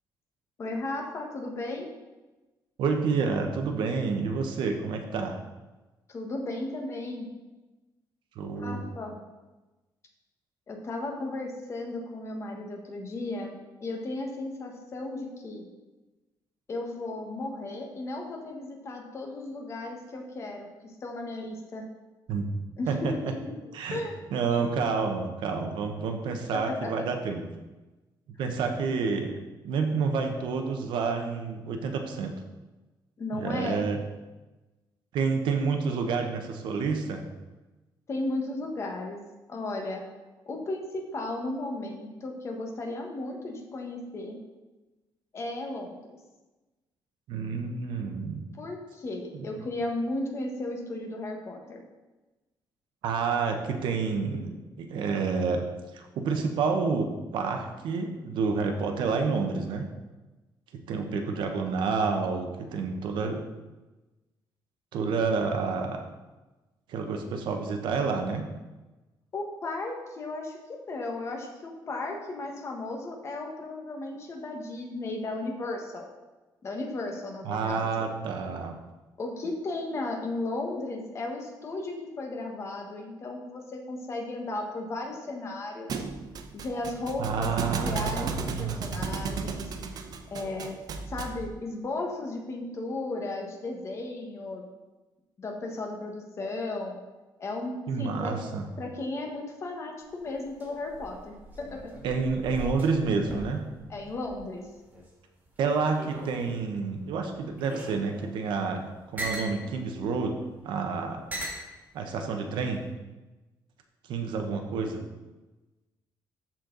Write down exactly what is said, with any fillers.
Oi, Rafa, tudo bem? Oi, Bia, tudo bem? E você, como é que tá? Tudo bem também. Show. Rafa, eu estava conversando com meu marido outro dia e eu tenho a sensação de que eu vou morrer e não vou ter visitado todos os lugares que eu quero, que estão na minha lista. Não, calma, calma. Vamos, vamos pensar que vai dar tempo. Vamos pensar que, mesmo que não vá em todos, vá em oitenta por cento. Já Não é? é... Tem, tem muitos lugares nessa sua lista? Tem muitos lugares. Olha, o principal no momento que eu gostaria muito de conhecer é Londres. Hum. Por quê? Eu queria muito conhecer o estúdio do Harry Potter. Ah, que tem. é, O principal parque do Harry Potter é lá em Londres, né? Que tem o Beco Diagonal, que tem toda, toda aquela coisa que o pessoal visitar é lá, né? O parque, eu acho que não. Eu acho que o parque mais famoso é o provavelmente o da Disney, da Universal. Da Universal, na verdade. Ah, tá. O que tem na, em Londres é o estúdio que foi gravado, então você consegue andar por vários cenários, ver as roupas reais dos Ah, personagens, é, sabe, esboços de pintura, de desenho, do pessoal da produção. É um, que sim, para massa. para quem é muito fanático mesmo pelo Harry Potter. É em, é em Londres mesmo, né? É em Londres. É lá que tem. Eu acho que deve ser, né? Que tem a. Como é o nome? Kings Road, a, a estação de trem. Kings alguma coisa.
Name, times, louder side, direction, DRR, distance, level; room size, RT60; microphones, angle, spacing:
voice 1, 0.6-1.9 6.1-7.3 8.6-9.2 10.7-15.6 16.7-20.7 21.0-21.8 22.8-22.9 23.4-24.2 26.5-26.9 33.2-33.9 38.1-39.2 39.5-40.0 40.4-44.4 45.3-46.0 48.6-51.8 69.3-76.1 76.6-78.1 79.2-86.0 86.5-87.5 87.8-89.7 90.3-90.8 91.1-94.6 95.4-97.0 97.4-98.3 98.8-101.8 103.9-104.7, left 2 dB, 35° left, 2 dB, 1.4 m, -35 dB
voice 2, 2.8-5.4 8.3-8.9 22.3-22.5 22.9-23.1 23.7-24.0 24.3-27.4 28.4-29.3 29.6-32.3 33.3-34.0 35.1-37.2 47.3-48.4 49.3-49.5 53.0-54.5 54.8-55.6 55.9-57.1 57.3-59.9 60.9-63.4 64.9-66.1 66.9-68.5 77.4-78.8 87.2-88.9 97.9-98.7 102.0-103.6 105.6-108.8 109.1-110.4 110.6-111.2 111.9-112.8 114.1-115.0, right 5 dB, 80° right, 4 dB, 1.1 m, -29 dB
Thump thud, 85.9-91.5, right 5 dB, 50° right, 0.8 m, -34 dB
sound 1, 100.0-105.1 105.5-106.7 107.3-109.6 110.4-110.5 111.3-111.7 112.5-112.9, right 1 dB, 20° right, 2.0 m, -40 dB
13.5 x 4.5 x 4.0 m, 1.1 s
cardioid pair, 155°, 8 cm